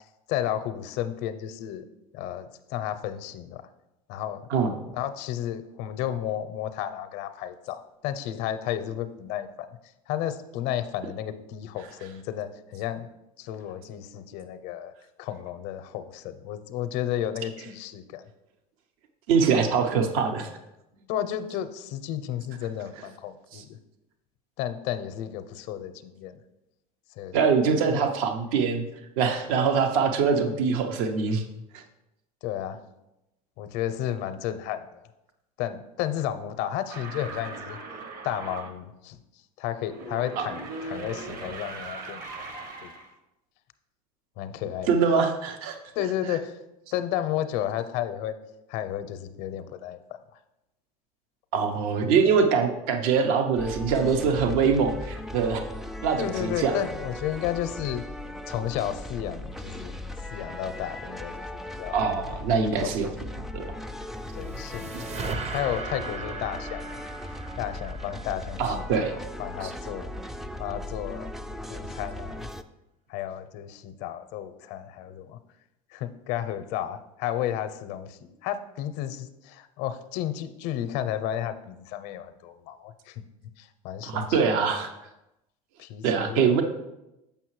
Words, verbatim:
在老虎身边，就是呃让它分心吧。然后，嗯，然后其实我们就摸摸它，然后跟它拍照，但其实它它也是会不耐烦。它那不耐烦的那个低吼声音，真的很像《侏罗纪世界》那个恐龙的吼声，我我觉得有那个既视感，听起来超可怕的。对啊，就就实际听是真的蛮恐怖的，但但也是一个不错的经验。但你就在它旁边，然后它发出那种低吼声音。对啊。我觉得是蛮震撼的，但但至少摸到它，其实就很像一只大猫咪，它可以它会躺躺在石头上，然后就蛮可爱的。真的吗？对对对，生蛋摸久了，它它也会它也会就是有点不耐烦嘛。哦，因因为感感觉老虎的形象都是很威猛的那种形象。对对对，但我觉得应该就是从小饲养饲养到大的。哦，那应该是有。还有泰国就是大象，大象帮大象啊，对，帮它做，帮它做午餐啊，还有就是洗澡做午餐，还有什么跟它合照，还有喂它吃东西。它鼻子是哦，近距距离看才发现它鼻子上面有很多毛，蛮新奇的。对啊，对啊，可以喂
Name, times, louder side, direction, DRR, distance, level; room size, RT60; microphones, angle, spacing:
voice 1, 0.3-1.9 2.1-3.6 4.1-4.5 4.9-9.7 10.1-13.1 13.4-14.9 15.2-18.2 21.1-23.8 24.6-26.4 27.2-27.9 32.4-32.8 33.6-35.0 35.6-37.8 38.2-39.2 39.6-42.9 44.4-44.9 45.9-46.6 46.9-48.4 48.7-50.2 56.2-58.0 58.5-60.0 60.3-62.0 62.8-62.9 64.3-65.1 65.4-67.1 67.6-70.1 70.6-71.3 71.7-72.5 73.1-75.4 75.9-83.2 83.6-84.4 85.8-86.5, left 11 dB, 65° left, 11 dB, 0.6 m, -32 dB
voice 2, 19.3-20.5 23.5-23.6 27.3-28.9 29.2-31.4 31.7-31.8 44.9-45.8 51.5-55.6 56.0-56.8 61.9-63.1 63.5-63.7 64.9-65.0 68.6-69.1 69.6-69.7 84.0-84.9 86.0-86.6, right 5 dB, 70° right, 6 dB, 0.8 m, -23 dB
sound 1, 36.9-38.8 39.8-43.1, right 3 dB, 50° right, 1.0 m, -39 dB
sound 2, 53.6-72.6, left 1 dB, ahead, 0.3 m, -38 dB
sound 3, 63.9-69.3, right 4 dB, 35° right, 0.6 m, -38 dB
6.9 x 5.6 x 3.1 m, 0.92 s
hypercardioid pair, 85°, 19 cm